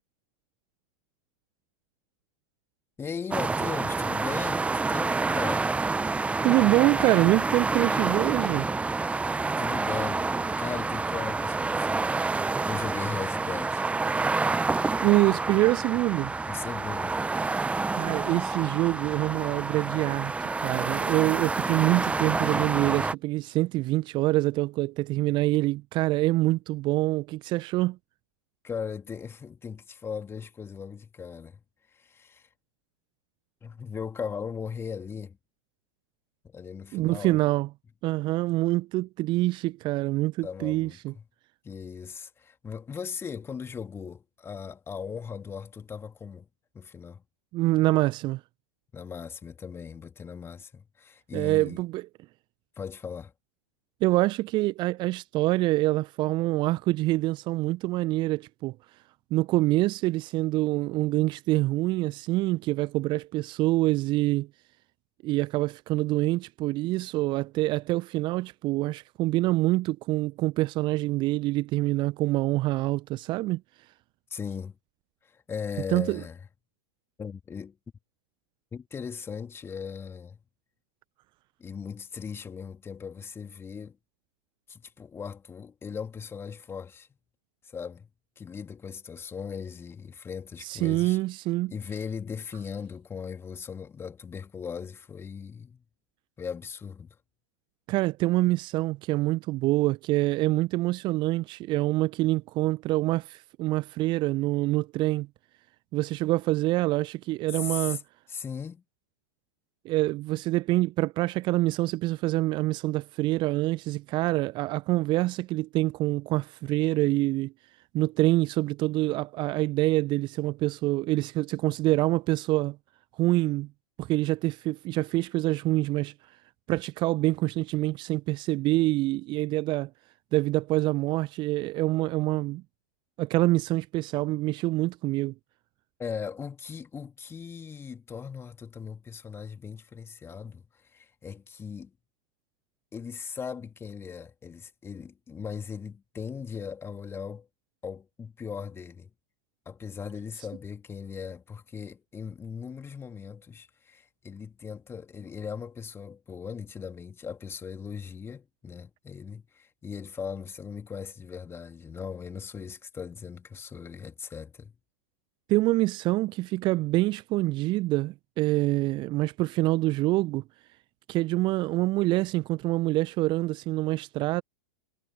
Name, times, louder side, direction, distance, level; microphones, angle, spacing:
voice 1, 3.0-5.8 9.6-12.1 12.7-13.9 16.4-17.2 28.6-31.6 31.9-32.5 33.6-35.4 36.4-37.4 40.4-41.3 41.6-46.5 46.7-47.2 48.9-51.8 52.8-53.3 74.3-74.8 75.2-76.4 77.2-77.8 78.7-80.4 81.6-84.0 84.7-87.1 87.6-88.1 88.4-91.2 91.7-95.9 96.4-97.2 107.5-108.0 108.3-108.8 136.0-141.9 142.9-147.5 147.8-149.1 149.7-164.8, left 6 dB, 15° left, 3.5 m, -38 dB
sound 1, 3.3-23.1, right 3 dB, 10° right, 1.4 m, -28 dB
voice 2, 6.4-8.7 15.0-16.3 17.9-28.0 36.9-37.7 38.0-41.1 47.5-48.4 51.3-52.0 54.0-58.7 59.3-64.5 65.2-73.6 75.9-76.2 90.6-91.7 97.9-105.3 105.9-108.0 109.8-117.5 117.9-122.8 123.2-123.7 124.0-126.1 126.7-129.9 130.3-132.6 133.2-135.3 165.5-170.4 171.1-174.4, right 18 dB, 35° right, 1.1 m, -26 dB
figure-of-eight pair, 95°, 14 cm